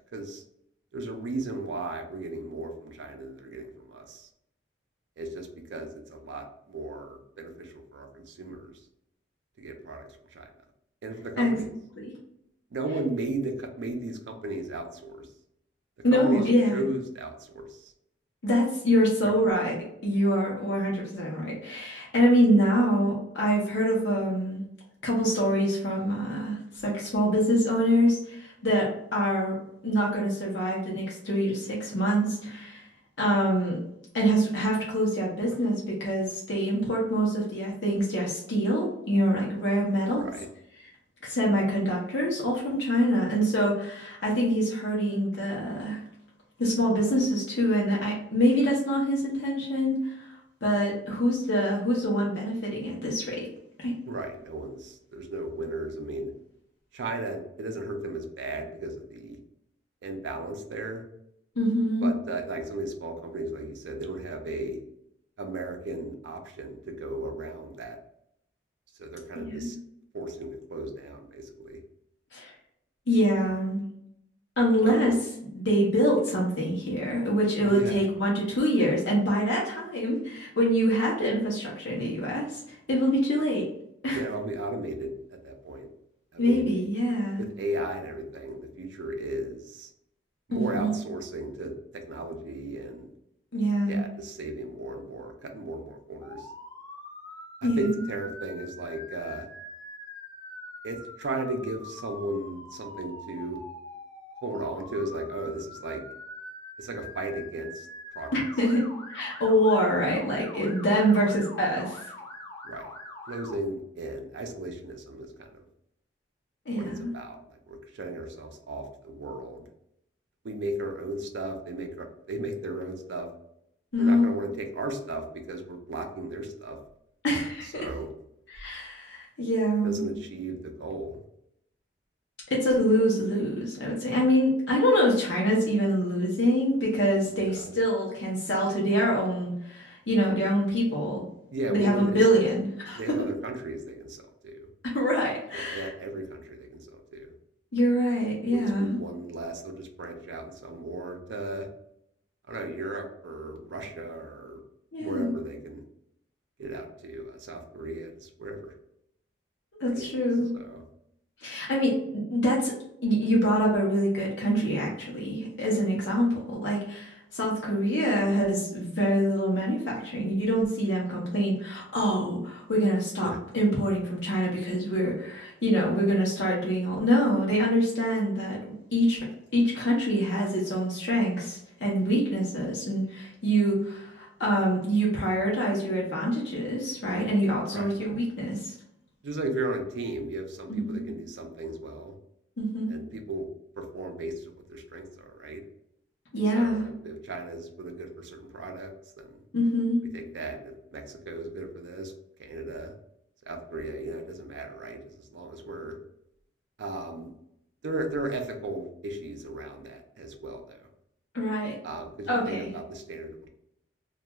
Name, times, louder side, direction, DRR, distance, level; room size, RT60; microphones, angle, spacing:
voice 1, 0.1-0.4 0.9-4.3 5.2-8.8 9.6-10.5 11.0-11.7 12.7-15.3 16.1-16.4 16.7-17.9 40.1-40.5 54.0-56.3 56.9-59.4 60.0-61.0 62.0-64.8 65.4-68.0 69.0-69.8 70.1-71.8 74.9-75.2 77.6-78.0 84.1-85.9 86.3-86.7 87.4-89.9 90.5-93.1 93.9-96.5 97.8-99.5 100.8-103.6 104.4-106.0 106.8-107.9 108.1-108.3 110.9-111.0 112.6-112.9 113.3-115.6 116.8-117.4 117.7-119.7 120.4-123.3 124.0-126.8 127.7-128.1 129.8-131.2 137.7-137.8 141.5-142.3 142.9-144.7 145.5-147.3 148.5-151.7 152.5-154.6 155.0-155.8 156.6-158.7 159.9-160.1 160.5-160.8 173.2-173.4 187.7-187.9 189.2-192.1 192.9-193.5 193.8-195.6 196.5-199.4 200.1-202.1 202.4-202.9 203.5-206.0 206.8-207.3 207.8-210.9 211.8-213.5, right 2 dB, 75° right, 5 dB, 0.5 m, -35 dB
voice 2, 16.0-16.8 18.4-19.8 20.0-24.6 25.0-29.6 29.8-32.8 33.2-33.8 34.1-40.2 41.2-46.0 46.6-50.3 50.6-53.5 53.8-53.9 61.6-62.1 69.3-69.8 72.3-72.5 73.1-73.8 74.6-75.1 75.5-83.6 84.0-84.2 86.4-87.4 90.5-90.9 93.5-94.0 97.6-97.9 108.3-108.8 109.1-112.0 116.7-117.1 123.9-124.3 127.2-127.9 128.5-130.0 132.5-141.2 141.7-143.0 144.8-145.9 147.7-149.0 154.9-155.3 159.8-160.5 161.4-162.7 163.0-178.6 178.9-179.3 179.5-188.7 190.7-191.0 192.6-192.9 196.3-196.9 199.5-200.0 211.3-211.8 212.3-212.7, equal, 70° left, -4 dB, 0.7 m, -25 dB
Motor vehicle (road) / Siren, 96.2-113.5, left 2 dB, 20° left, 0.4 m, -44 dB
2.3 x 2.2 x 2.9 m, 0.74 s
head